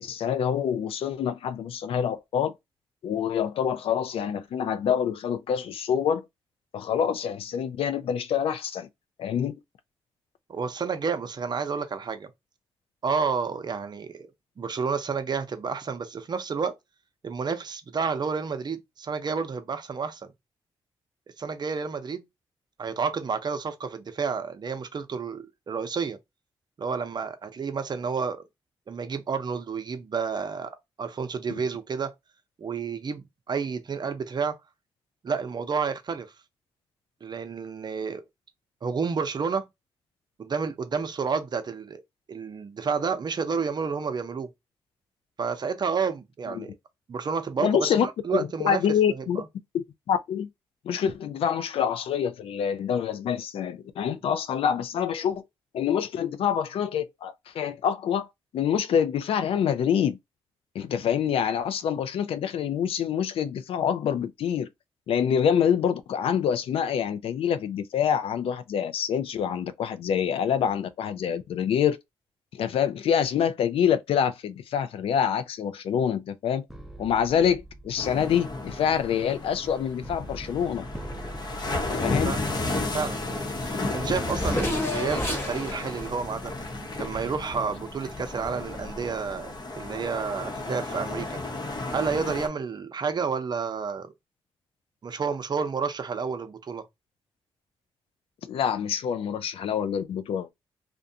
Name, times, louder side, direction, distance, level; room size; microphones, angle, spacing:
voice 1, 0.0-2.5 3.0-6.2 6.7-8.9 9.2-9.5 31.5-31.6 46.5-46.7 47.6-48.1 48.3-49.4 49.7-50.5 50.8-55.4 55.7-58.3 58.5-60.2 60.7-64.7 65.1-72.0 72.5-76.6 77.0-80.9 81.7-82.3 98.5-100.5, left 8 dB, 70° left, 0.4 m, -26 dB
voice 2, 10.5-12.3 13.0-14.3 14.6-16.8 17.2-20.2 21.4-22.2 22.8-26.2 26.8-28.4 28.9-32.1 32.6-34.6 35.2-36.3 37.2-38.2 38.8-39.7 40.4-42.0 42.3-44.5 45.4-46.7 47.1-48.8 49.1-49.4 82.3-82.4 82.9-86.5 87.0-91.4 91.9-94.1 95.0-96.8, right 5 dB, 45° right, 0.6 m, -30 dB
sound 1, 76.7-83.3 83.9-84.2, right 1 dB, 5° right, 0.6 m, -44 dB
sound 2, 78.0-92.5, left 2 dB, 45° left, 0.8 m, -33 dB
Race car auto racing / Accelerating revving vroom, 83.2-83.3 83.5-87.5, left 1 dB, 25° left, 1.1 m, -33 dB
2.5 x 2.2 x 2.7 m
supercardioid pair, 55°, 10 cm